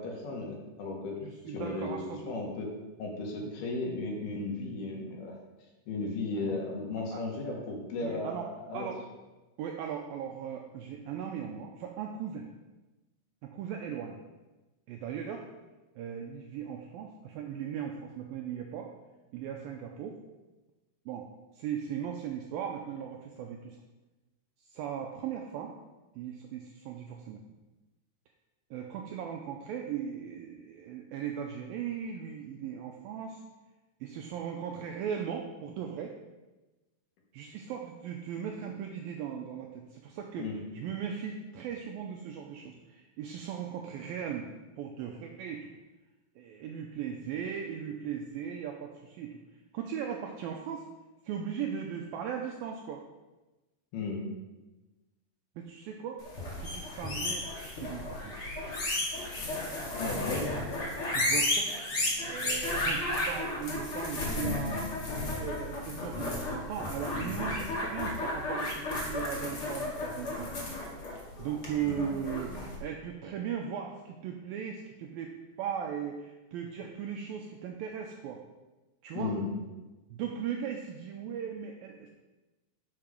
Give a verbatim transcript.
personne. Alors que Je suis sur les d'accord à réseaux sociaux, on cent pour cent. peut, on peut se créer une, une vie, une, une vie euh, Ah, mensongère pour plaire oui, à, alors, à alors, l'autre. oui, alors, alors euh, j'ai un ami en moi, enfin un cousin, un cousin éloigné. Et d'ailleurs, euh, il vit en France, enfin, il est né en France, maintenant il n'y est pas. Il est à Singapour. Bon, c'est c'est une ancienne histoire, maintenant il a refait sa vie, tout ça. Sa première femme, ils, se ils se sont divorcés maintenant. Euh, quand il l'a rencontrée, et, elle, elle est d'Algérie, lui, il est en France. Ils se sont rencontrés réellement, pour de vrai, juste histoire de te de mettre un peu d'idées dans, dans la tête. C'est pour ça que Mhm. je me méfie très souvent de ce genre de choses. Ils se sont rencontrés réellement, pour de vrai et tout. Et- Elle lui plaisait, il lui plaisait, il n'y a pas de souci et tout. Quand il est reparti en France, c'était obligé de, de se parler à distance, quoi. Mhm. Mais tu sais quoi? Si tu seras amené, excuse-moi, tu vois ça? Quand tu parles à une femme qui a euh, autant de vingt-cinq ans, elle a une immense expérience par rapport à celui qui a vingt-trois, vingt-quatre, vingt-cinq ans. Donc, euh, elle peut très bien voir ce qui te plaît, ce qui te plaît pas et te dire que les choses qui t'intéressent, quoi. Tu vois? Mhm. Donc, le gars, il s'est dit, ouais, mais elle,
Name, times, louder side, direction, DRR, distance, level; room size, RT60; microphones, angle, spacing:
voice 1, 0.0-1.2 1.5-2.7 3.0-5.3 5.9-8.4 8.7-8.9 40.4-40.5 53.9-54.3 59.9-60.6 71.9-72.0 79.1-79.6, left 3 dB, 70° left, 0 dB, 3.4 m, -35 dB
voice 2, 1.2-2.5 3.4-3.7 7.1-7.2 8.0-8.5 8.7-9.0 9.6-12.5 13.4-14.2 14.9-15.4 16.0-18.9 19.3-20.2 21.1-21.3 21.6-23.8 24.7-25.7 26.2-27.4 28.7-33.4 34.0-36.1 37.3-44.5 44.8-45.7 46.4-49.4 49.7-50.8 51.2-53.0 55.6-56.2 56.6-57.5 57.8-58.3 61.1-64.9 65.3-70.5 71.4-72.5 72.8-75.3 75.6-78.4 79.0-79.3 80.1-82.1, right 8 dB, 85° right, 2 dB, 2.1 m, -38 dB
sound 1, 56.2-72.8, left 1 dB, 40° left, 2.1 m, -33 dB
12.0 x 5.8 x 5.2 m, 1.1 s
omnidirectional pair, 4.9 m